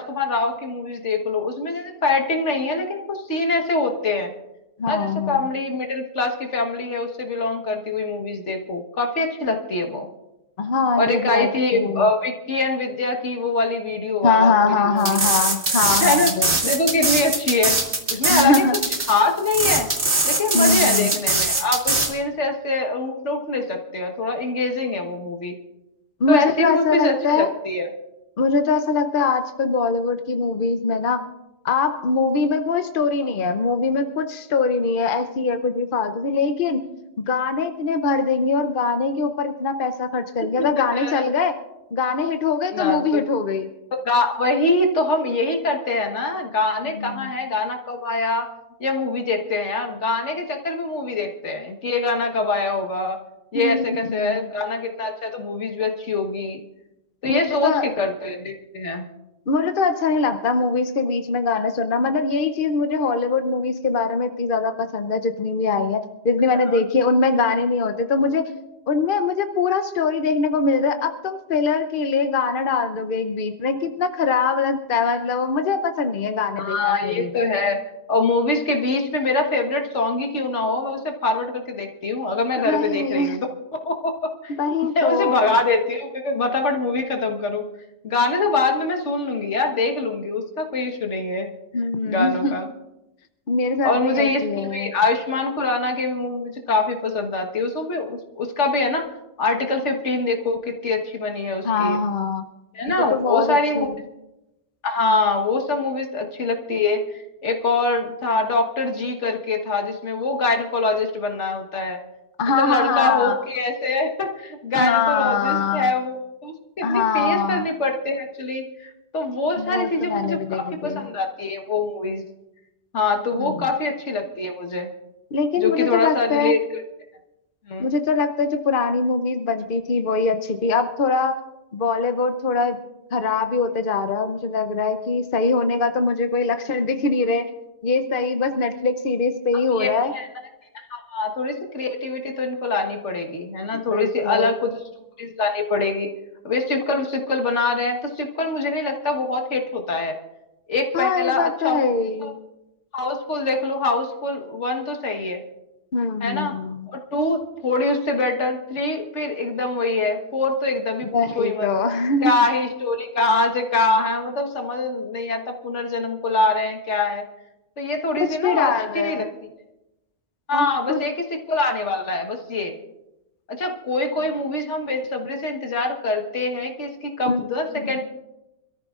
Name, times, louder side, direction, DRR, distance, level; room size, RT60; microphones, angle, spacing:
voice 1, 0.0-4.3 4.9-10.1 11.0-15.2 16.0-17.8 18.1-18.6 19.1-19.9 20.2-25.5 26.3-27.9 40.8-41.3 42.7-43.3 43.9-48.5 48.8-53.2 53.5-56.6 57.2-59.1 66.6-66.8 76.6-77.8 78.1-83.5 83.9-87.7 88.0-91.5 92.0-92.7 93.8-99.1 99.4-102.0 102.7-103.9 104.8-112.0 112.6-122.2 122.9-124.9 125.6-126.6 127.7-127.9 139.8-140.3 140.7-144.7 145.2-146.1 146.4-150.2 150.7-151.9 152.2-152.3 152.9-155.4 156.2-156.5 156.9-161.7 162.2-167.3 167.8-169.3 170.5-172.7 173.5-178.0, left 3 dB, 85° left, 4 dB, 1.7 m, -24 dB
voice 2, 4.8-5.4 10.6-12.1 14.2-16.5 18.3-18.7 20.5-21.1 26.2-27.5 28.4-31.2 31.6-36.8 37.3-41.5 41.9-43.7 47.0-47.3 53.5-54.5 57.3-57.8 59.5-66.0 66.2-68.5 68.9-77.3 82.6-83.4 84.6-85.4 91.7-92.6 93.5-94.9 101.6-102.4 103.1-104.0 112.4-113.3 114.7-115.9 116.8-117.7 119.6-121.1 123.3-123.6 125.3-126.6 127.8-131.4 131.7-132.8 133.1-137.4 137.8-140.1 143.7-144.5 150.9-152.3 155.9-156.9 161.0-162.3 168.2-169.3 170.5-171.0 177.3-177.4 177.8-178.0, left 4 dB, 55° left, 8 dB, 0.9 m, -22 dB
sound 1, 15.0-22.1, right 2 dB, 50° right, 2.3 m, -21 dB
26.0 x 13.5 x 2.5 m, 0.93 s
omnidirectional pair, 1.2 m